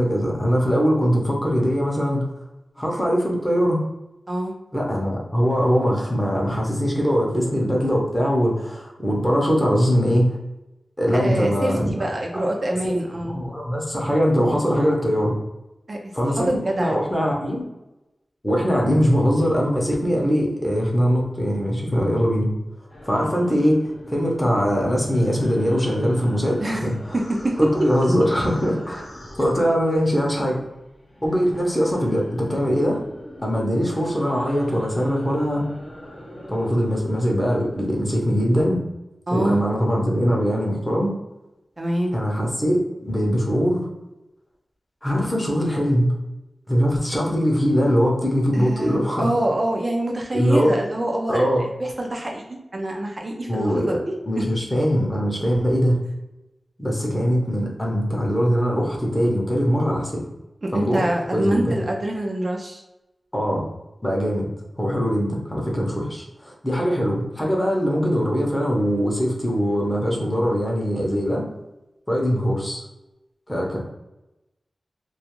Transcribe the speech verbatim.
كذا. انا في الاول كنت مفكر هديه مثلا هطلع عليه في الطياره. اه. لا انا هو هو ما ما ما حسسنيش كده، ولبسني البدله وبتاع وال- والباراشوت على اساس ان ايه، لا انت آه سيفتي ما بقى، اجراءات امان. سيفتي، اه. بس حاجه انت لو حصل حاجه للطياره. آه، فانا الصحاب ساعتها الجدع. واحنا قاعدين واحنا قاعدين مش بهزر، قام ماسكني قال لي آه، احنا هننط يعني ماشي يلا بينا. فعارفه انت ايه الفيلم بتاع انا اسمي اسمي دانيال وشغال في الموساد كنت بيهزر فقلت له يا عم ماشي مش حاجه. وبقيت نفسي اصلا في الجد انت بتعمل ايه ده؟ اما ادانيش فرصه ان انا اعيط ولا اصرخ ولا. طبعا فضل ماسك ماسك بقى اللي مسكني جدا. وكان اه. معانا طبعا زميلنا يعني محترم. تمام. انا حسيت ب- بشعور، عارفه شعور الحلم اللي مش عارفه مش عارفه تجري فيه، ده اللي هو بتجري فيه ببطء اللي اه هو اه. آه، يعني اللي هو متخيلة اللي هو اه اللي اه بيحصل ده حقيقي، انا انا حقيقي في اللحظة دي. ومش مش فاهم انا مش فاهم بقى ايه ده. بس كانت من امتع لدرجه ان انا رحت تاني وتالت مره على حسابي. انت فالروح بقت ادمنت بقت الادرينالين رش. اه بقى جامد. هو حلو جدا على فكره مش وحش. دي حاجه حلوه. الحاجه بقى اللي ممكن تجربيها فعلا وسيفتي وما فيهاش مضرر يعني زي ده، رايدنج هورس.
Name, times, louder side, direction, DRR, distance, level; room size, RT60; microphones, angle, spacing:
voice 1, 0.0-2.3 2.8-3.8 4.7-10.4 11.0-12.0 12.8-15.4 16.1-17.7 18.4-22.5 23.0-27.2 27.6-29.0 29.4-30.6 31.2-33.0 33.4-35.7 36.5-38.8 39.3-41.1 42.1-43.9 45.0-46.2 46.7-49.3 50.3-50.7 51.3-51.6 53.5-54.0 54.3-56.0 56.8-60.2 60.7-61.8 63.3-63.6 64.0-64.5 64.8-71.4 72.1-72.8 73.5-73.8, equal, 15° left, -2 dB, 0.7 m, -21 dB
voice 2, 11.2-11.7 12.0-13.4 15.9-16.0 16.4-17.0 26.6-26.8 27.1-27.6 39.3-39.6 41.8-42.1 48.5-54.0 54.3-54.5 60.7-62.8, right 1 dB, 45° right, 0 dB, 0.4 m, -25 dB
sound 1, 22.9-30.2 30.5-38.5, equal, 55° left, 0.7 m, -41 dB
2.4 x 2.3 x 2.9 m, 0.96 s
wide cardioid pair, 90°, 0 cm